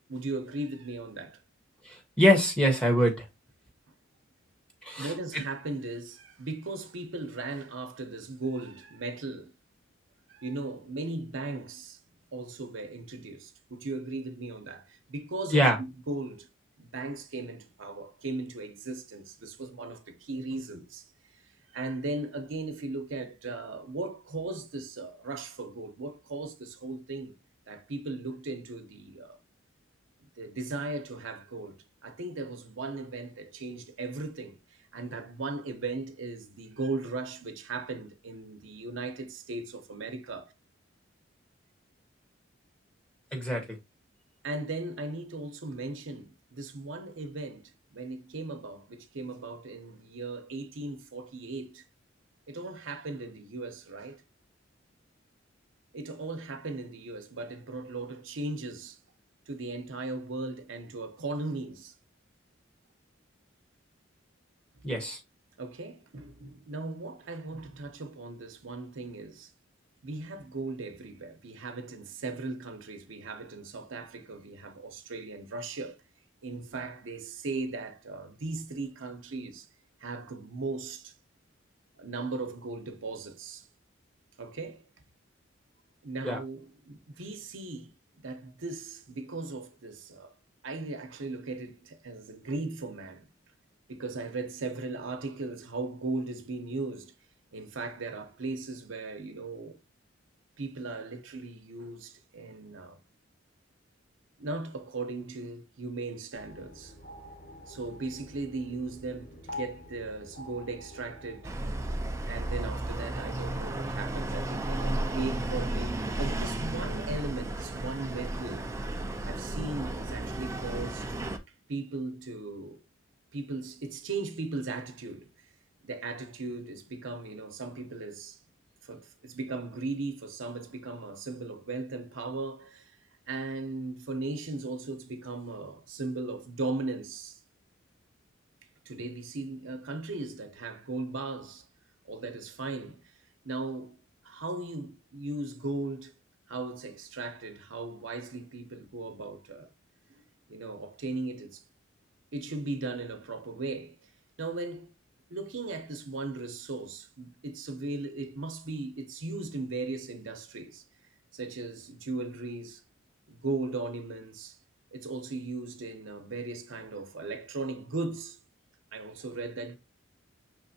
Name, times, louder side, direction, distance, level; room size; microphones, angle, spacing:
voice 1, 0.1-1.4 5.0-9.5 10.3-12.0 12.3-16.5 16.8-21.0 21.7-27.4 27.7-29.4 30.4-34.6 34.9-40.5 44.4-51.8 52.5-54.2 55.9-59.0 59.5-61.9 65.6-69.5 70.0-76.0 76.4-79.7 80.0-81.1 82.0-83.7 84.4-84.8 86.0-90.3 90.6-93.3 93.9-97.1 97.5-99.8 100.6-103.0 104.4-106.9 107.7-111.5 112.3-118.7 119.2-121.1 121.7-122.8 123.3-125.3 125.8-128.4 128.8-133.0 133.3-137.4 138.9-141.6 142.0-143.0 143.4-144.0 144.2-146.1 146.5-149.7 150.1-150.2 150.5-151.6 152.3-154.0 154.4-154.9 155.3-160.8 161.3-162.8 163.3-164.6 164.9-168.4 168.9-169.8, right 3 dB, 75° right, 0.8 m, -37 dB
voice 2, 1.9-3.2 4.8-5.1 15.5-15.8 43.3-43.6 64.8-65.2 86.2-86.4, equal, 5° left, 0.9 m, -24 dB
sound 1, 106.3-112.0, left 2 dB, 45° left, 1.6 m, -46 dB
sound 2, 111.4-121.4, right 1 dB, 15° right, 0.4 m, -33 dB
5.8 x 3.3 x 2.7 m
head